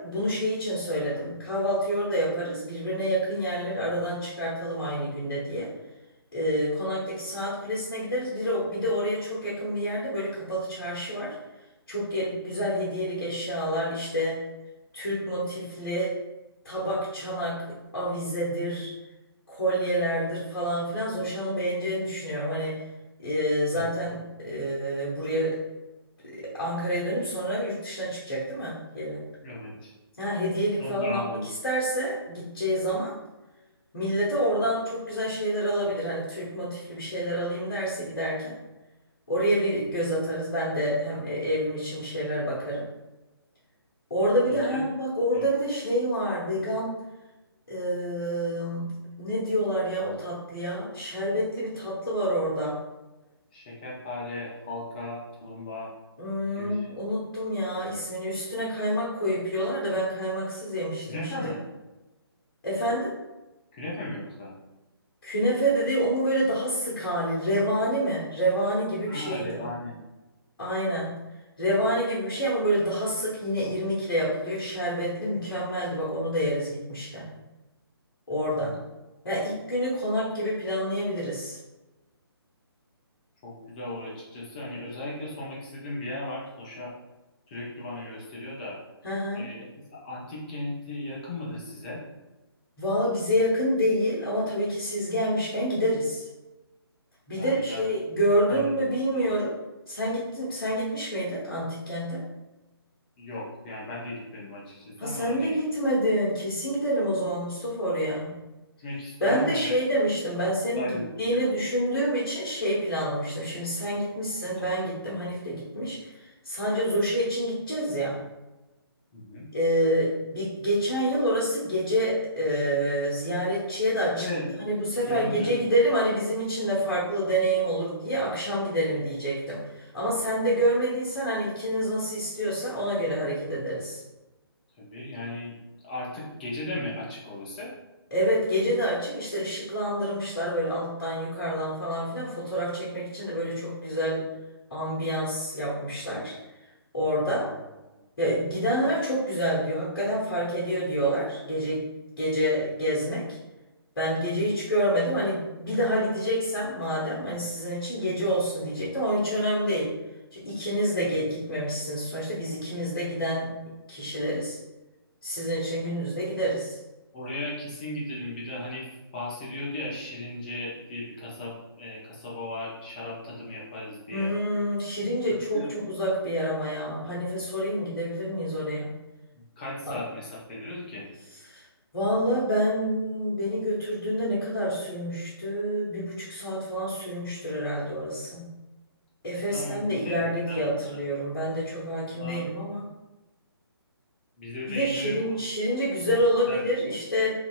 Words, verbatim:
Bunu şey için söyledim, kahvaltıyı orada yaparız, birbirine yakın yerleri aradan çıkartalım aynı günde diye. Eee, Konak'taki Saat Kulesi'ne gideriz. Bir, o- bir de oraya çok yakın bir yerde böyle kapalı çarşı var. Çok ye- güzel hediyelik eşyalar, işte Türk motifli tabak, çanak, avizedir, kolyelerdir falan filan. Zoşan'ın beğeneceğini düşünüyorum. Hani eee, zaten eee, buraya Ankara'ya dönüp sonra yurt dışına çıkacak değil mi? Geri. Ha, hediyelik falan almak Sonra isterse gideceği zaman millete oradan çok güzel şeyler alabilir. Hani Türk motifli bir şeyler alayım derse giderken. Oraya bir göz atarız. Ben de hem e- evim için bir şeyler bakarım. Orada bir de ha, bak orada bir de şey var. Vegan eee, ne diyorlar ya o tatlıya? Şerbetli bir tatlı var orada. şekerpare, halka, tulumba gibi Hmm, şey. unuttum ya ismini. Üstüne kaymak koyup yiyorlar da ben kaymaksız yemiştim Künefe işte. mi? Efendim? Künefe mi yoksa? Künefe de değil, onun böyle daha sık hali. Revani mi? Revani gibi bir Ha, şeydi. revani. Aynen. Revani gibi bir şey ama böyle daha sık yine irmikle yapılıyor. Şerbetli mükemmeldi, bak onu da yeriz gitmişken. Orada. Ya ilk günü konak gibi planlayabiliriz. Çok güzel olur açıkçası. Hani özellikle sormak istediğim bir yer var. Soşa sürekli bana gösteriyor da. Hı hı. Ee, mesela antik kenti yakın mıdır size? Valla bize yakın değil ama tabii ki siz gelmişken gideriz. Bir Ha, de güzel. şey gördün Ben mü bilmiyorum. Sen gittin, sen gitmiş miydin antik kente? yok. Yani ben de gitmedim Ha açıkçası ama sen de hani gitmedin. Kesin gidelim o zaman Mustafa oraya. gitmek Ben de istiyorum ve şey demiştim, ben senin merak da gittiğini ediyorum. düşündüğüm için şey planlamıştım. Şimdi sen gitmişsin, ben gittim, Hanif de gitmiş. Sadece Zoşa için gideceğiz ya. Hı hı. Ee, bir geçen yıl orası gece e, ziyaretçiye de açıktı. Evet, Hani bu sefer gece gördüm. gidelim, hani bizim için de farklı deneyim olur diye akşam gidelim diyecektim. Ama sen de görmediysen hani ikiniz nasıl istiyorsa ona göre hareket ederiz. Tabii yani artık gecede mi açık orası? Evet, gece de açık, işte ışıklandırmışlar böyle alttan yukarıdan falan filan, fotoğraf çekmek için de böyle çok güzel ambiyans yapmışlar orada. Ya, gidenler çok güzel diyor, hakikaten fark ediyor diyorlar gece gece gezmek. Ben gece hiç görmedim, hani bir daha gideceksem madem hani sizin için gece olsun diyecektim ama hiç önemli değil. Çünkü ikiniz de ge- gitmemişsiniz sonuçta, biz ikimiz de giden kişileriz. Sizin için gündüz de gideriz. Oraya kesin gidelim. Bir de Hanif bahsediyordu ya Şirince diye bir kasab e, kasaba var. Şarap tadımı yaparız diye. Hmm, Şirince çok Katılıyor çok musun? uzak bir yer ama ya. Hanife sorayım, gidebilir miyiz oraya? Kaç Aa, saat mesafededir ki? Vallahi ben beni götürdüğünde ne kadar sürmüştü? Bir buçuk saat falan sürmüştür herhalde orası. Tamam Efes'ten de bize ileride diye hatırlıyorum. Ben de çok hakim aa, değilim ama. bize Bir de de indirim Şirin, Şirince güzel olabilir. güzel İşte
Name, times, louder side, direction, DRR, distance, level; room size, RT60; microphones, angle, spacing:
voice 1, 0.0-5.7 6.3-11.3 11.9-14.4 14.9-16.1 16.6-17.7 17.9-18.9 19.5-22.8 23.2-25.6 26.2-29.2 30.2-33.1 33.9-38.5 39.3-42.8 44.1-47.0 47.7-52.8 56.2-61.3 62.6-63.1 65.2-69.7 70.6-71.2 71.6-77.3 78.3-78.8 79.2-81.6 89.0-89.5 92.8-96.3 97.3-99.6 99.9-102.2 105.0-108.4 109.2-118.2 119.5-124.3 124.6-134.0 138.1-144.3 144.7-146.3 146.9-147.5 148.2-151.8 152.2-153.2 154.0-159.9 160.3-163.6 163.9-164.6 165.2-166.8 174.1-175.6 175.9-178.9 181.5-181.6 181.9-188.5 189.2-192.9 194.7-197.3, equal, 55° left, -7 dB, 0.9 m, -27 dB
voice 2, 29.4-29.9 30.8-31.4 44.5-44.8 45.3-45.5 53.5-55.9 56.6-56.8 57.1-57.2 61.1-61.6 63.7-64.5 69.1-70.0 78.6-78.8 83.4-86.9 87.5-88.8 89.3-92.0 97.3-97.9 98.5-98.7 99.1-99.4 103.2-105.5 108.8-109.8 110.8-111.5 119.1-119.5 124.1-124.5 125.1-125.5 134.8-135.6 135.8-137.7 147.3-147.5 165.8-165.9 167.1-168.9 169.1-174.3 175.3-175.7 179.6-181.1 189.5-191.0 192.2-192.4 194.4-195.4 196.5-196.6, left 1 dB, 20° left, -5 dB, 0.6 m, -36 dB
2.7 x 2.6 x 2.3 m, 1.1 s
figure-of-eight pair, 145°, 13 cm